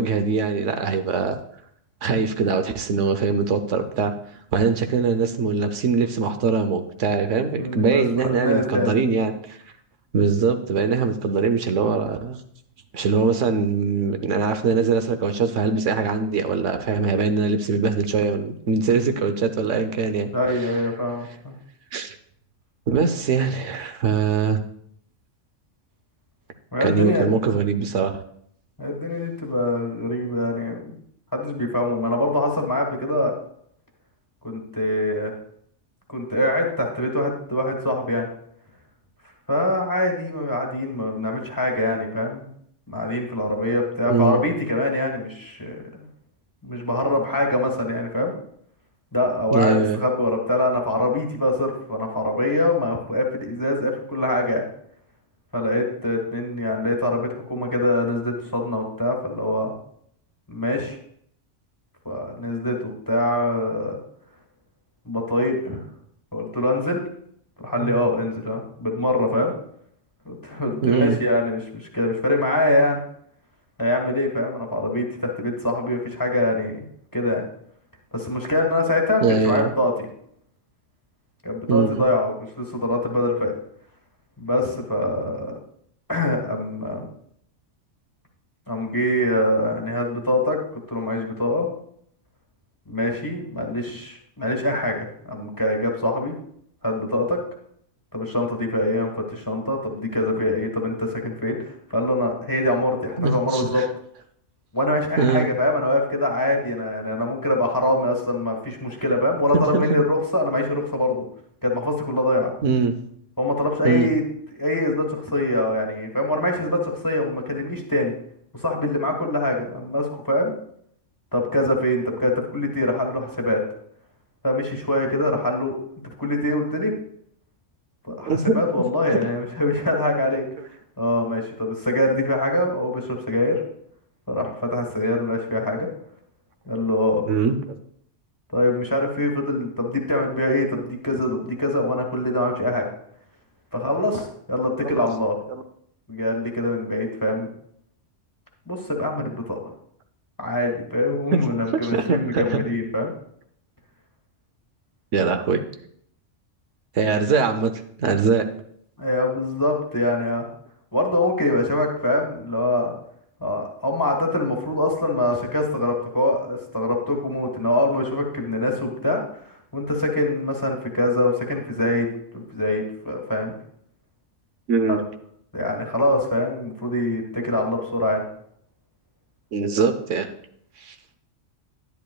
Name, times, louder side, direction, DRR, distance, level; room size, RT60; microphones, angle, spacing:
voice 1, 0.0-1.4 2.0-4.1 4.5-9.6 10.1-12.4 12.9-20.3 20.6-20.7 21.9-22.2 22.9-24.6 26.8-28.2 44.1-44.4 49.5-50.0 67.8-67.9 70.8-71.2 79.2-79.7 81.7-82.0 103.2-103.9 105.2-105.5 109.7-109.8 112.6-112.9 113.8-114.1 128.3-128.5 129.1-129.2 130.6-130.7 137.3-137.6 144.8-145.1 145.5-145.6 151.3-151.4 151.8-152.6 155.1-155.6 156.9-157.7 158.0-158.4 174.7-175.0 179.5-180.3 180.8-180.9, right 5 dB, 80° right, 7 dB, 1.1 m, -22 dB
voice 2, 7.6-8.0 8.4-9.0 20.3-21.5 26.7-27.3 28.8-31.0 31.3-33.3 34.4-35.3 36.1-38.3 39.5-42.5 42.9-45.8 46.6-48.3 49.1-54.6 55.5-59.7 60.5-61.0 62.0-64.0 65.0-65.8 66.3-67.0 67.6-69.5 70.2-73.0 73.8-76.8 77.1-77.4 78.1-80.1 81.4-83.5 84.4-85.5 86.1-87.1 88.7-91.7 92.9-96.3 96.8-97.4 98.1-103.8 104.7-111.3 111.6-112.5 113.4-114.2 114.6-118.1 118.5-120.5 121.3-123.6 124.4-125.8 126.0-126.9 128.1-130.4 131.0-133.6 134.3-135.9 136.7-137.2 138.5-142.9 143.7-145.4 146.1-147.5 148.7-149.7 150.4-153.1 159.0-160.5 160.9-162.9 163.4-169.2 169.7-173.5 174.9-175.0 175.5-178.2, left 1 dB, 15° left, 1 dB, 1.3 m, -24 dB
10.5 x 10.5 x 2.3 m, 0.66 s
omnidirectional pair, 1.3 m